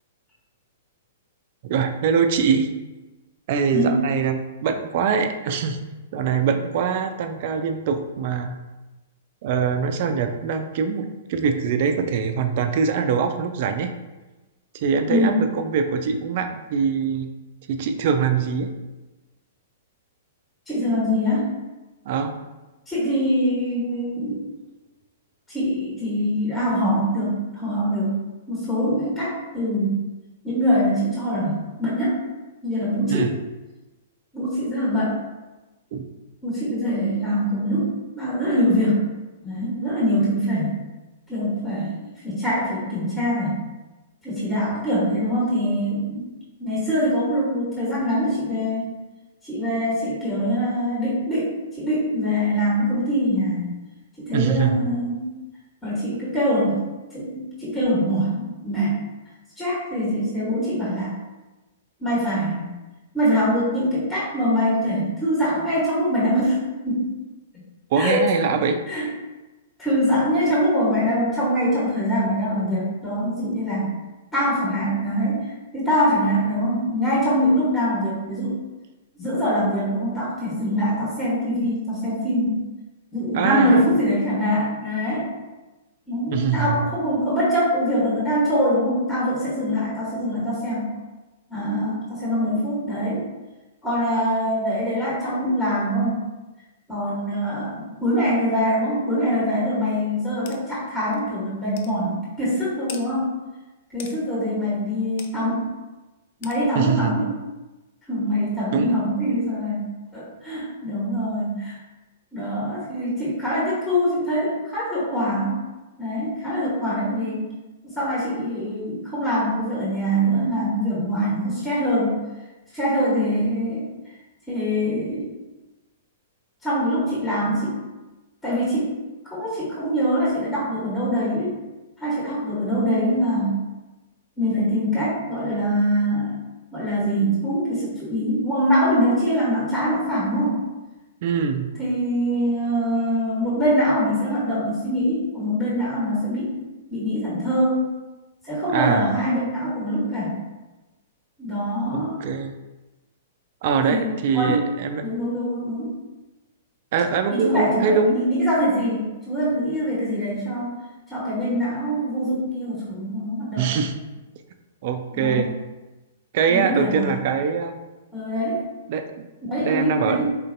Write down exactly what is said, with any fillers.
Rồi, hello chị. Ê, Ừ. dạo này là bận quá ấy. Dạo này bận quá, tăng ca liên tục mà ờ, nói sao nhỉ, đang kiếm một cái việc gì đấy có thể hoàn toàn thư giãn đầu óc lúc rảnh ấy. Thì em Ừ. thấy áp lực công việc của chị cũng nặng thì thì chị thường làm gì ấy? Chị giờ làm gì á? Ờ, Chị thì chị thì đã học hỏi được học hỏi được một số những cái cách từ những người mà chị cho là bận nhất, như là bố chị. ừ, Bố chị rất là bận. Bố chị dậy làm cùng lúc bao rất là nhiều việc. Đấy, rất là nhiều thứ phải kiểu phải phải chạy, phải kiểm tra, phải phải chỉ đạo các kiểu đấy, đúng không? Thì ngày xưa thì có một, một thời gian ngắn thì chị về chị về chị kiểu như là định định chị định về làm cái công ty nhà. Chị thấy ờ, và chị cứ kêu là chị, chị kêu là mỏi, mệt, stress, thì chị sẽ bố chị bảo là mày phải mày phải học được những cái cách mà mày có thể thư giãn ngay trong lúc mày đang Ủa nghe cái này lạ vậy? thư giãn nhé, trong lúc mà mày đang trong ngay trong thời gian mày đang làm việc đó, ví dụ như là tao chẳng hạn đấy, thì tao chẳng hạn, đúng không, ngay trong những lúc đang làm việc, ví dụ giữa giờ làm việc, đúng không, tao có thể dừng lại, tao xem tivi, tao xem phim, ví dụ năm mười phút À, gì đấy chẳng hạn đấy. Ừ, tao cũng không có bất chấp công việc, nó vẫn đang trôi, đúng không, tao vẫn sẽ dừng lại, tao sẽ dừng lại tao xem, à, tao xem năm mười phút đấy. Còn à, đấy đấy là trong lúc làm, đúng không? Còn à, cuối ngày mới về, đúng không, cuối ngày mới về rồi mày rơi vào cái trạng thái kiểu là mệt mỏi, kiệt sức rồi, đúng không? Kiệt sức rồi thì mày đi tắm, mày đi tắm nước ấm đi. Mày đi tắm nước ấm đúng. đi rồi này. Đúng rồi. Đó thì chị khá là tiếp thu, chị thấy cũng khá là hiệu quả. Đấy, khá là hiệu quả, tại vì sau này chị không làm công việc ở nhà nữa, làm công việc ở ngoài nó stress hơn. Stress hơn thì thì trong cái lúc chị làm, chị tại vì chị không biết, chị không nhớ là chị đã đọc được ở đâu đấy, hay chị đã học được ở đâu đấy là mình phải tìm cách gọi là gọi là gì, thu hút cái sự chú ý, đúng không? Não mình nó chia làm não trái não phải, đúng không? Ừ, Thì ờ, một bên não mình sẽ hoạt động để suy nghĩ, còn một bên não nó sẽ bị bị bị thảnh thơ, sẽ không bao giờ hai à, bên não cùng một lúc cả. Đó ok. Ờ đấy thì thì quan em đúng đúng đúng đúng, đúng. em, em Nghĩ cũng vậy, cũng chú thấy em nghĩ, đúng. nghĩ ra cái gì, chú em nghĩ ra về cái gì đấy cho cho cái bên não vô dụng kia của chú nó hoạt động. Ok. Đấy, Cái đấy á, đầu tiên là cái ờ, ờ, đấy đấy, đấy, đây em đang bảo đấy.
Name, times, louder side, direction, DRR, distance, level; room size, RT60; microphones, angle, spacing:
voice 1, 1.7-2.7 3.5-5.8 6.1-8.6 9.4-13.9 14.7-17.3 17.7-18.7 22.1-22.4 33.1-33.3 35.9-36.1 54.3-54.8 67.9-68.8 83.3-83.8 86.3-86.9 106.8-107.1 108.7-109.0 141.2-141.7 148.7-149.1 151.9-152.6 153.6-155.1 156.9-158.2 163.6-163.9 164.8-165.5 166.3-167.8 168.9-169.3 169.6-170.2, right 6 dB, 50° right, 7 dB, 0.3 m, -23 dB
voice 2, 15.1-15.4 20.7-21.5 22.9-24.5 25.5-28.2 28.5-30.1 30.4-32.2 32.6-33.3 34.3-35.2 36.4-39.1 39.4-40.7 41.3-43.6 44.2-46.3 46.6-48.9 49.4-51.5 51.8-53.7 54.2-55.3 55.8-56.8 57.1-59.0 59.6-61.1 62.0-62.7 63.1-66.6 66.8-67.1 68.0-68.2 68.9-69.1 69.8-73.9 74.3-75.5 75.7-78.5 79.1-82.6 83.1-85.3 86.1-90.9 91.5-93.2 93.8-96.2 96.9-103.4 103.9-105.7 106.4-107.3 108.1-111.8 112.3-115.6 116.0-117.5 117.8-122.2 122.7-123.9 124.5-125.3 126.6-127.8 128.4-129.0 129.2-131.5 132.0-133.7 134.4-136.4 136.7-140.6 141.8-146.6 146.9-147.9 148.4-150.3 151.4-152.2 153.9-154.1 154.3-154.6 155.0-155.9 157.3-160.7 161.1-163.7 165.1-165.4 166.5-167.1 168.1-168.6 169.5-170.3, equal, 10° left, -8 dB, 1.1 m, -23 dB
sound 1, 100.5-100.6 101.1-101.2 101.8-101.9 102.9-103.0 104.0-104.2 105.2-105.3 106.4-106.6, left 7 dB, 50° left, 0.3 m, -39 dB
4.2 x 2.6 x 2.5 m, 1.1 s
figure-of-eight pair, 110°, 0 cm